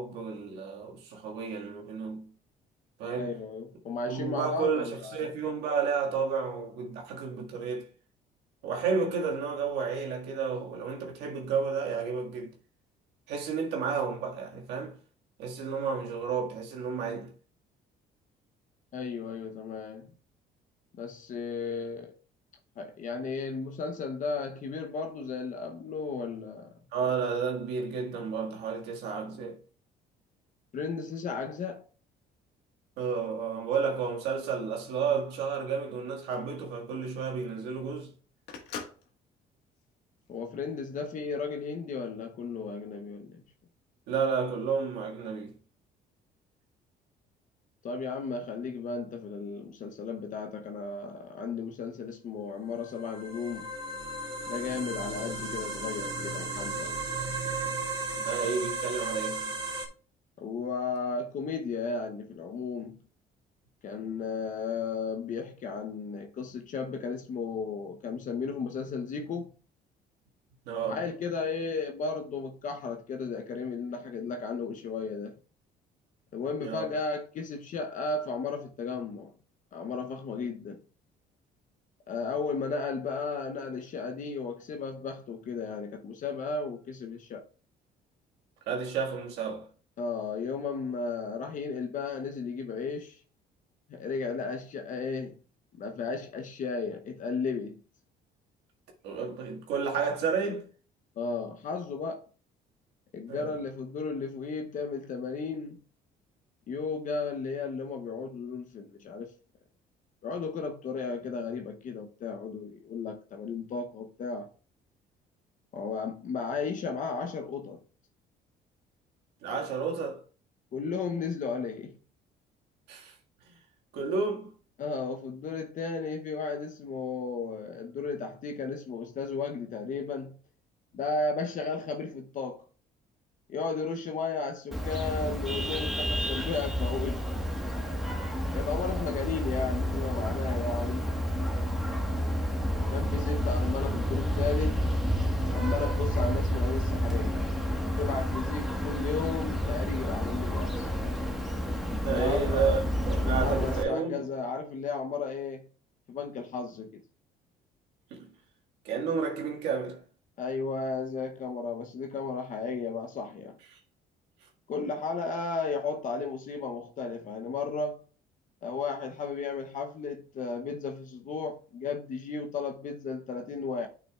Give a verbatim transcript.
وال- والصحوبية المؤمنون، فاهم؟ ايوه، هم عايشين مع وبقى بعض كل شخصية ولا؟ فيهم بقى لها طابع وبتضحكك بطريقتها. هو حلو كده إن هو جو عيلة كده، ولو أنت بتحب الجو ده يعجبك جدا. تحس إن أنت معاهم بقى، يعني فاهم؟ تحس إن هما مش غراب، تحس إن هما عيلة. ايوه ايوه تمام. بس آه، يعني المسلسل ده كبير برضو زي اللي قبله ولا؟ اه لا، ده كبير جدا برضه، حوالي تسع أجزاء. فريندز تسع اجزاء؟ اه آه، بقول لك هو مسلسل أصل هو اتشهر جامد والناس حبته، فكل شوية بينزلوا جزء. هو فريندز ده فيه راجل هندي ولا كله اجنبي ولا ايش؟ لا لا، كلهم أجنبي. طيب يا عم خليك بقى انت في المسلسلات بتاعتك. انا عندي مسلسل اسمه عمارة سبع نجوم، ده جامد على قد كده، صغير كده وحبة. ده ايه بيتكلم على ايه؟ وكوميديا يعني في العموم. كان آه، بيحكي عن قصة شاب كان اسمه، كان مسمينه في المسلسل زيكو. اه عيل كده ايه برضه متكحرت كده زي كريم اللي انا حكيت لك عنه من شوية ده. المهم اه فجأة كسب شقة في عمارة في التجمع، عمارة فخمة جدا. آه، أول ما نقل بقى نقل الشقة دي وكسبها في بخته وكده، يعني كانت مسابقة وكسب الشقة. خد الشاف المساواة. اه يوم ما راح ينقل بقى نزل يجيب عيش، رجع لقى الشقة ايه، ما فيهاش قشاية، اتقلبت. كل حاجة اتسرقت. اه حظه بقى. الجارة اه اللي في الدور اللي فوقيه بتعمل تمارين يوجا، اللي هي اللي هما بيقعدوا دول في مش عارف، بيقعدوا كده بطريقة كده غريبة كده وبتاع، يقعدوا يقول لك تمارين طاقة وبتاع. هو معايشة معاه عشر قطط، عشر قطط. كلهم نزلوا عليه. كلهم. اه وفي الدور التاني في واحد اسمه، الدور اللي تحتيه كان اسمه أستاذ وجدي تقريبا. ده باش شغال خبير في الطاقة، يقعد يرش مية على السكان ويقول لهم الطاقة السلبية هتموتكم. يبقى مرة احنا مجانين يعني فيما معناه يعني. كان في ست عمالة في الدور التالت، عمالة تبص على الناس في العين السحرية، تبعت فيزيك كل يوم تقريبا عن اللي ده ايه النهاردة. ده؟ النهاردة النهاردة الساعة بتراقبهم. كذا، عارف اللي هي عمارة ايه، في بنك الحظ كده. كأنهم مركبين كاميرا. أيوة زي كاميرا، بس دي كاميرا حقيقية بقى صاحية. كل حلقة يحط عليه مصيبة مختلفة. يعني مرة واحد حابب يعمل حفلة بيتزا في الأسبوع، جاب دي جي وطلب بيتزا لتلاتين واحد.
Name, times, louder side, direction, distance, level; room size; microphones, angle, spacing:
voice 1, 0.0-2.3 3.0-3.4 4.0-7.9 8.6-12.5 13.3-15.0 15.4-17.3 26.9-29.6 33.0-38.1 44.1-45.6 58.1-59.6 70.7-71.0 76.6-76.9 88.7-89.7 99.0-100.6 103.3-103.5 119.4-120.2 122.9-123.2 123.5-123.6 123.9-124.5 152.0-154.2 158.1-158.3 158.8-160.0 163.7-163.8, right 5 dB, 85° right, 1.8 m, -31 dB
voice 2, 3.2-5.2 18.9-20.1 20.9-22.1 22.8-26.7 30.7-31.8 40.3-43.4 47.8-53.8 54.5-57.3 60.4-63.0 63.8-69.5 70.9-75.3 76.3-79.3 79.7-80.8 82.1-87.4 90.0-93.2 93.9-95.4 95.7-97.8 101.2-102.3 103.1-105.8 106.7-109.3 110.2-114.5 115.7-117.8 120.7-121.9 124.8-130.4 130.9-132.6 133.5-137.4 138.5-141.1 142.8-144.8 145.5-147.5 147.8-150.9 152.0-152.8 153.2-155.6 156.1-157.0 160.4-163.6 164.7-168.0 168.6-173.9, left 4 dB, 50° left, 0.8 m, -34 dB
Telephone, 35.7-40.8, left 6 dB, 85° left, 1.5 m, -46 dB
sound 1, 52.8-59.9, right 2 dB, 30° right, 2.5 m, -34 dB
Vehicle horn car horn honking, 134.7-153.8, equal, ahead, 1.3 m, -30 dB
8.8 x 5.9 x 2.3 m
cardioid pair, 110°, 17 cm